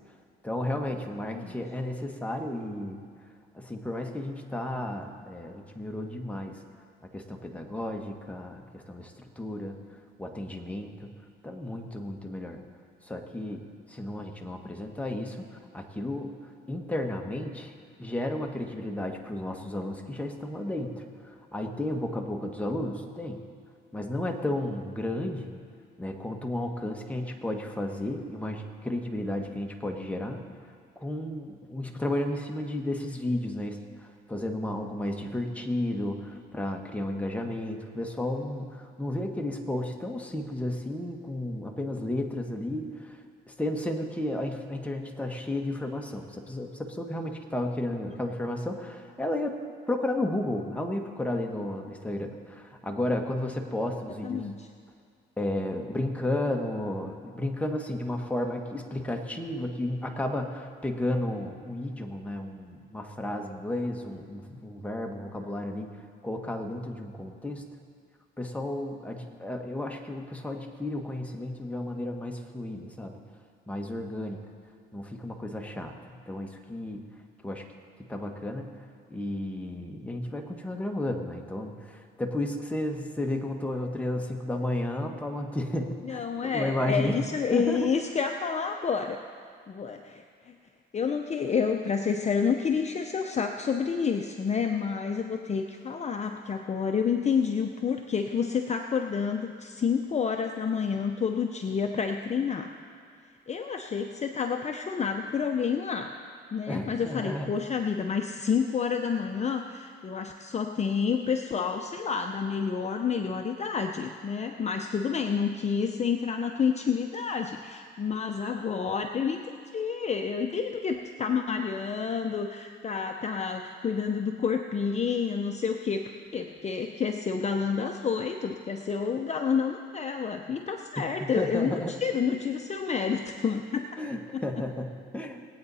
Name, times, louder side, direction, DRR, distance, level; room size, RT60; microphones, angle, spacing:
voice 1, 0.4-3.0 3.5-6.6 7.1-9.7 10.2-11.1 11.4-12.6 13.0-15.4 15.7-16.3 16.7-17.7 18.0-23.4 23.9-25.5 26.0-30.4 31.0-43.2 43.5-49.6 49.9-54.5 55.4-65.9 66.2-67.6 68.4-73.1 73.7-74.4 74.9-77.0 77.4-77.6 78.1-78.7 79.1-86.3 86.5-87.2 87.5-87.9 106.7-107.5 131.0-131.9 134.0-134.9 135.1-135.4, left 1 dB, 5° left, 2 dB, 1.4 m, -33 dB
voice 2, 54.2-54.7 86.0-89.2 89.7-90.5 90.9-102.7 103.5-106.2 106.5-133.9 134.3-134.4, left 6 dB, 35° left, 5 dB, 0.6 m, -29 dB
21.0 x 8.9 x 4.2 m, 2.1 s
cardioid pair, 90°, 20 cm